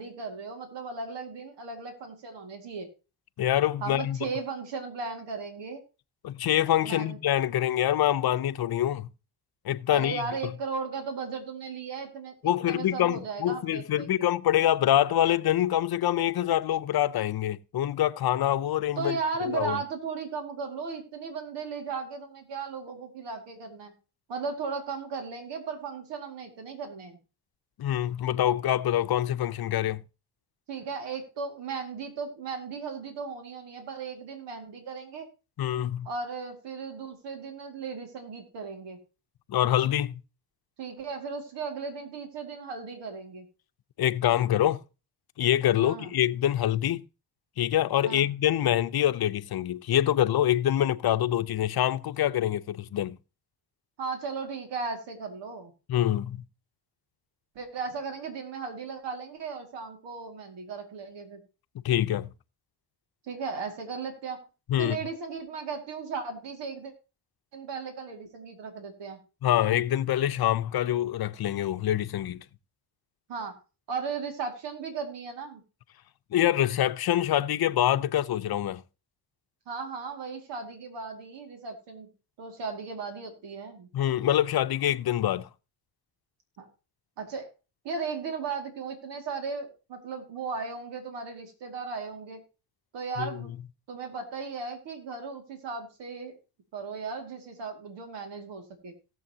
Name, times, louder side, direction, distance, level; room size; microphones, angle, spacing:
voice 1, 0.0-2.9 3.8-5.8 6.8-7.2 9.9-14.3 19.0-23.9 24.3-27.2 30.7-35.3 36.0-39.0 40.8-43.5 45.8-46.1 48.0-48.3 54.0-55.7 57.6-61.4 63.3-64.4 64.8-66.9 67.5-69.2 73.3-73.6 73.9-75.6 79.7-82.1 82.4-83.9 86.6-86.7 87.2-87.5 87.8-92.4 92.9-93.5 93.9-96.4 96.7-98.9, right 5 dB, 85° right, 2.3 m, -36 dB
voice 2, 3.4-4.2 6.2-9.1 9.6-10.2 12.4-19.2 19.4-19.8 27.8-30.0 35.6-36.1 39.5-40.2 44.0-44.8 45.4-47.0 47.6-53.2 55.9-56.4 61.8-62.3 64.7-65.0 69.4-72.4 76.3-78.8 83.9-85.5 93.2-93.3, left 12 dB, 60° left, 0.8 m, -25 dB
18.0 x 7.1 x 2.8 m
cardioid pair, 70°, 41 cm